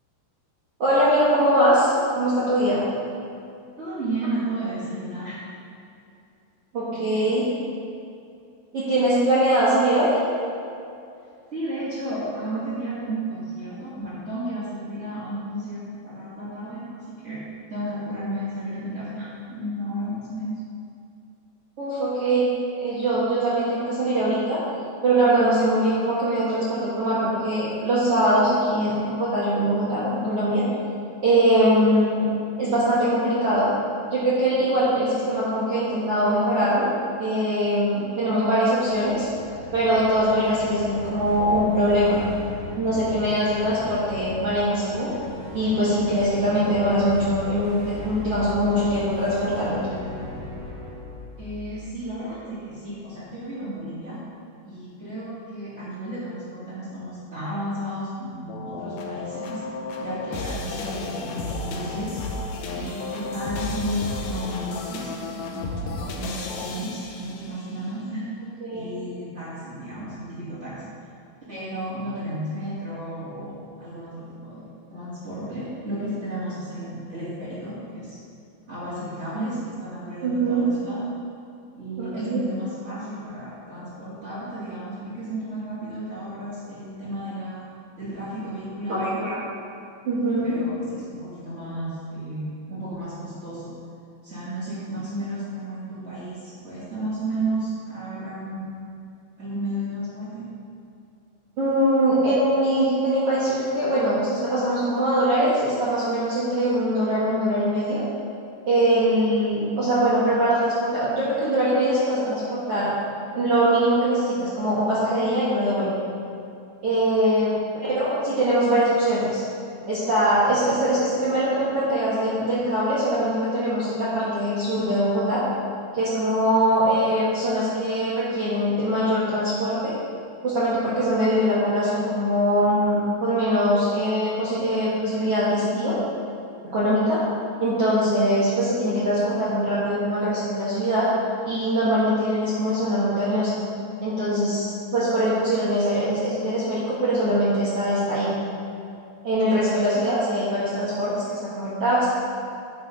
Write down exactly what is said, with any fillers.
Hola amiga, ¿cómo vas? ¿Cómo está tu día? Todo bien, acabo de desayunar. Ok. ¿Y tienes planeado salir hoy? Sí, de hecho, hoy tenía un concierto, bueno, tengo que ir a asistir a, a un concierto a la otra tarde, así que tengo que apurarme de salir de mi casa en una hora más o menos. Uf, ok. Eh, yo, yo también tengo que salir ahorita, pero la verdad no sé muy bien cómo que medio de transporte tomar porque los sábados aquí en, en Bogotá, yo vivo en Bogotá, ¿no? En Colombia, em, es bastante complicado. Yo creo que el- igual el sistema como que ha intentado mejorarlo. Em, tenemos varias opciones, pero de todas maneras sigue siendo como un problema. No sé qué medios de transporte manejas tú y pues si crees que también te demoras mucho en, te- digamos, como mucho tiempo en transportarte. Eh, sí, la verdad es de que sí. O sea, yo vivo en Bolivia y creo que a nivel de transporte no estamos tan avanzados como otros países, ya que aquí solo tenemos buses y hay unos microbuses que son más como tipo ómnibus, así más o menos, Okay. y taxis, digamos, el típico taxi. Pero no tenemos metro o algún otro tipo de transporte. Lo que sí tenemos es el teleférico, que es a base de cables que están alrededor de toda Ujú. la ciudad y es Okay. mucho más fácil para transportarte, digamos, porque es mucho más rápido, te ahorras el tema de la, del tráfico vehicular, Ujú. pero sí es un poquito más, eh, un poco más costoso. O sea, no sé más o menos cómo en tu país cuesta más o menos agarrar un, algún medio de transporte. Mm, en mi, en mi país yo creo que, bueno, si lo pasamos como a dólares, está más o menos entre un dólar y un dólar y medio. El, o sea, bueno, pero para transportar, yo creo que un dólar y medio si te vas a transportar, lo mínimo que necesitas como un pasaje de ida y uno de vuelta. Eh, pero sí tenemos varias opciones. Está, es, es- es- ese tema de lo que me planteas del, del cable solamente lo tenemos en la parte del sur de Bogotá, que es como eh, zonas que requieren de mayor transporte, justamente porque es donde vive la población como mm, con menos eh, posi- eh, posibilidad adquisitiva económica. Entonces, pues se tienen que transportar muy rápido como al resto de la ciudad y normalmente viven es como en zona montañosa. Entonces, pues por eso pusieron ese, ese, ese telesférico, pero solamente está, está ahí. En el resto de la ciudad sí hay varios transportes, que está como el taxi.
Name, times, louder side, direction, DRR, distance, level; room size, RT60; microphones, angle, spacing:
voice 1, 0.8-2.8 6.7-7.5 8.7-10.1 21.8-22.5 22.8-24.6 25.0-30.6 31.2-32.2 32.6-33.7 34.1-36.9 37.2-39.3 39.7-42.2 42.8-45.1 45.5-49.8 68.6-69.0 80.2-80.6 82.0-82.4 88.9-89.4 90.0-90.6 101.6-108.0 108.7-112.9 113.3-115.9 116.8-117.5 117.8-119.4 119.9-125.4 125.9-129.9 130.4-135.9 136.6-137.2 137.6-141.1 141.4-143.6 144.0-148.3 149.2-152.0, right 1 dB, 45° right, -10 dB, 2.2 m, -22 dB
voice 2, 3.8-5.4 6.9-7.3 11.5-17.4 17.7-20.5 51.4-54.2 54.6-59.6 60.0-62.2 62.7-68.3 68.7-70.8 71.5-78.2 78.7-81.0 81.7-87.7 88.0-89.2 90.3-93.7 94.2-98.8 99.4-100.4, right 1 dB, 20° right, -13 dB, 2.2 m, -33 dB
sound 1, 38.7-52.7, left 1 dB, 90° right, 5.2 m, -38 dB
sound 2, 58.5-67.7, left 3 dB, 70° left, 2.1 m, -33 dB
9.9 x 8.0 x 5.5 m, 2.5 s
omnidirectional pair, 4.8 m